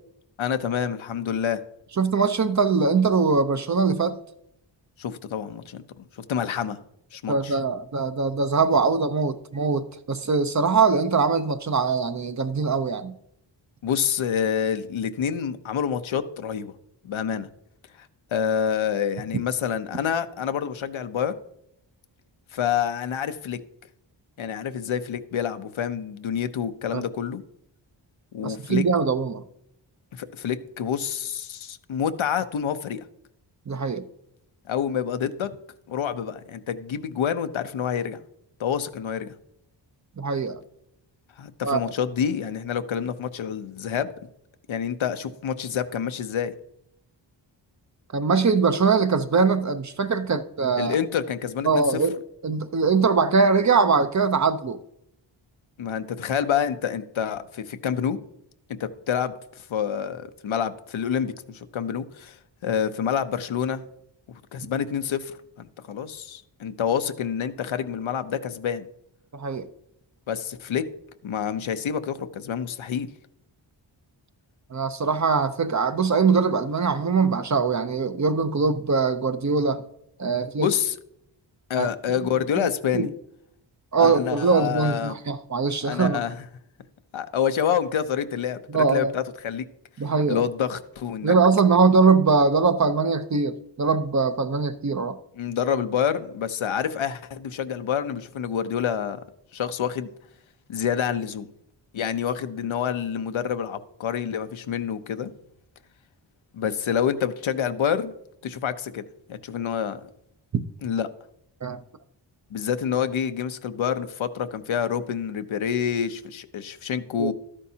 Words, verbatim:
انا تمام الحمد لله. شفت ماتش انت الانتر وبرشلونة اللي فات؟ شفت طبعا ماتش انتر، شفت ملحمة مش ده ده ماتش. ده ده, ده ذهاب وعودة، موت موت. بس الصراحة الانتر عملت ماتشين ع- يعني جامدين قوي يعني. بص، آه، الاتنين عملوا ماتشات رهيبة بأمانة. آه، يعني مثلا انا انا برضو بشجع البايرن، فانا عارف فليك، يعني عارف ازاي فليك بيلعب وفاهم دنيته والكلام ده بس كله. بس فليك وفليك جامد عموما. ف- فليك بص متعة طول ما هو في فريقك. دي حقيقة. اول ما يبقى ضدك رعب بقى، يعني انت تجيب اجوان وانت عارف ان هو هيرجع، انت واثق ان هو هيرجع. دي حقيقة. حتى في ف- الماتشات دي، يعني احنا لو اتكلمنا في ماتش الذهاب، يعني انت شوف ماتش الذهاب كان ماشي ازاي. كان ماشي برشلونة اللي كسبانة، مش فاكر كانت. الانتر كان كسبان اتنين اه صفر. انت- الانتر بعد كده رجع، بعد كده تعادلوا. ما انت تخيل بقى، انت انت في في الكامب نو، انت بتلعب في في الملعب في الاولمبيكس مش في الكامب نو، آه، في ملعب برشلونة وكسبان اتنين صفر، انت خلاص انت واثق ان انت خارج من الملعب ده كسبان. دي حقيقة. بس فليك ما مش هيسيبك تخرج كسبان، مستحيل. انا الصراحه فكرة، بص، اي مدرب الماني عموما بعشقه، يعني يورجن كلوب، آه، جوارديولا، آه، فليك. بص، آه، آه، آه، جوارديولا اسباني. اه جوارديولا اسباني، صح انا صح، معلش انا هو شبههم كده، طريقة اللعب اه طريقة اللعب اه. بتاعته تخليك دي اللي هو حقيقة. الضغط غير اصلا وانك ان هو درب درب في المانيا كتير، درب في المانيا كتير اه. مدرب البايرن. بس عارف اي حد بيشجع البايرن بيشوف ان جوارديولا شخص واخد زيادة عن اللزوم، يعني واخد ان هو المدرب العبقري اللي مفيش منه وكده. بس لو انت بتشجع البايرن تشوف عكس كده، يعني تشوف ان هو لا، آه. بالذات ان هو جه جه مسك البايرن في فترة كان فيها روبن ريبيري شف- شفشنكو.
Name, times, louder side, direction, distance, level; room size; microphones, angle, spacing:
voice 1, 0.4-1.6 5.0-6.8 7.1-7.6 13.8-16.7 17.0-17.5 18.0-21.4 22.5-23.6 24.4-27.4 28.3-28.8 30.1-33.1 34.7-35.5 35.9-38.2 38.6-39.4 41.4-44.1 44.7-46.5 50.8-52.0 55.8-58.2 58.8-62.4 62.6-63.8 64.3-68.9 70.3-70.9 71.2-73.1 80.6-81.0 81.7-83.1 84.0-85.1 85.8-86.4 87.1-89.7 90.3-91.3 95.3-99.2 99.5-100.1 100.7-101.5 101.9-105.3 106.5-108.1 108.4-109.0 109.3-110.0 110.8-111.1 112.5-117.3, left 8 dB, 85° left, 0.8 m, -27 dB
voice 2, 2.0-4.2 7.3-13.1 26.9-27.0 28.4-29.4 33.7-34.0 40.2-40.6 41.6-41.8 48.1-51.0 51.6-52.2 52.4-54.8 69.3-69.7 74.7-79.8 80.2-80.7 81.8-82.2 82.9-83.1 83.9-86.2 88.7-89.1 90.0-90.4 91.2-95.2 111.6-111.8 117.2-117.3, right 4 dB, 40° right, 0.7 m, -22 dB
12.5 x 9.9 x 2.8 m
wide cardioid pair, 80°, 46 cm